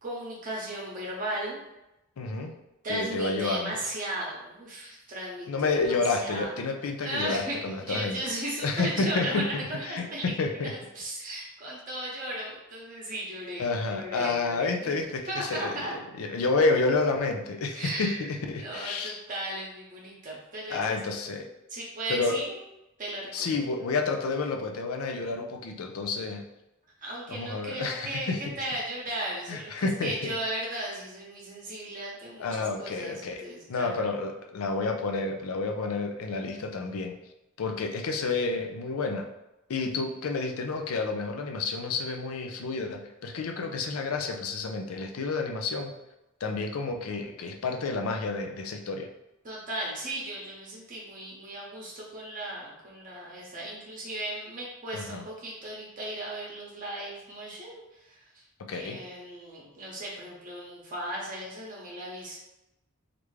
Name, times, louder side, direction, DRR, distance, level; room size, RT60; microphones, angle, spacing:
voice 1, 0.0-1.6 2.8-6.5 7.0-7.6 7.9-9.4 9.7-10.2 10.9-15.0 15.3-15.9 17.7-18.2 18.6-21.0 21.7-22.6 23.0-23.2 23.5-23.7 27.0-28.3 28.6-34.1 49.4-58.4 58.7-62.4, right 1 dB, 40° right, -4 dB, 0.8 m, -36 dB
voice 2, 2.2-2.5 2.9-3.7 5.5-8.2 8.6-9.5 9.8-10.7 13.6-19.2 20.7-21.5 22.1-22.4 23.3-26.4 27.3-28.7 29.5-30.3 32.4-33.4 33.7-37.2 37.6-39.3 39.7-45.9 46.4-49.1 54.9-55.3 58.6-59.0, left 3 dB, 85° left, 3 dB, 0.4 m, -30 dB
3.3 x 2.5 x 3.1 m, 0.92 s
head